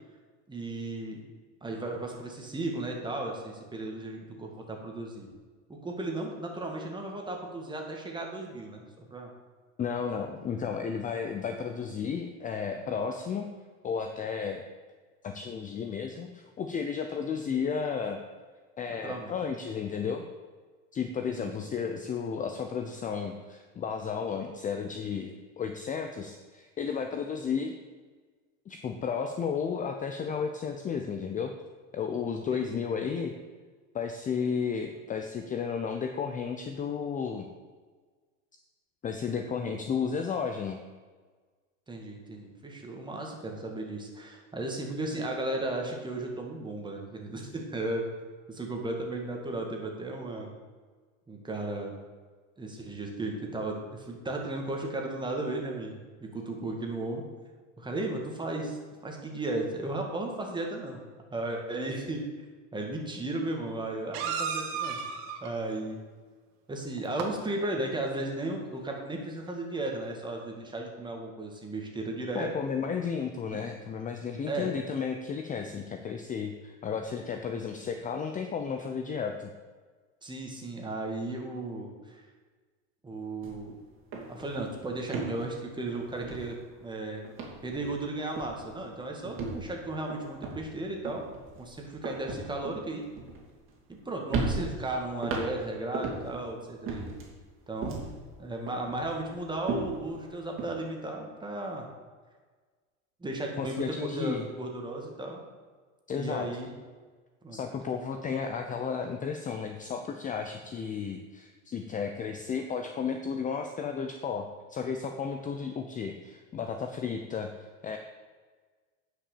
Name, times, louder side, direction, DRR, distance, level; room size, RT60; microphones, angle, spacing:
voice 1, 0.5-1.2 1.6-5.3 5.7-9.3 19.0-19.4 21.3-21.5 32.5-32.8 39.7-39.8 41.9-48.1 48.5-50.5 51.3-51.9 52.6-57.2 57.8-61.0 61.3-62.2 62.7-65.0 65.4-66.0 66.7-72.5 73.5-73.6 74.4-74.7 80.2-82.2 83.0-83.8 84.3-86.6 86.8-87.2 87.6-91.2 91.6-93.0 93.9-97.1 97.7-98.0 98.4-101.9 103.2-105.4 106.1-106.7 107.4-107.6, right 2 dB, 10° right, 1 dB, 2.1 m, -35 dB
voice 2, 9.8-13.5 13.8-14.6 15.2-18.2 18.8-20.2 20.9-27.7 28.7-31.5 31.9-33.3 33.9-37.5 39.0-40.8 72.3-79.5 103.6-104.5 106.1-106.5 107.5-118.0, left 6 dB, 20° left, 6 dB, 0.6 m, -33 dB
sound 1, 62.9-63.0 64.1-65.5 67.0-67.3 69.5-69.6 69.9-70.0, right 6 dB, 55° right, 1.8 m, -33 dB
sound 2, 83.4-83.6 83.9-86.9 87.2-88.1 88.4-88.7 89.2-94.0 94.3-96.4 96.9-98.3 98.7-100.7, right 3 dB, 30° right, 2.6 m, -36 dB
9.7 x 6.2 x 6.8 m, 1.4 s
supercardioid pair, 120°, 39 cm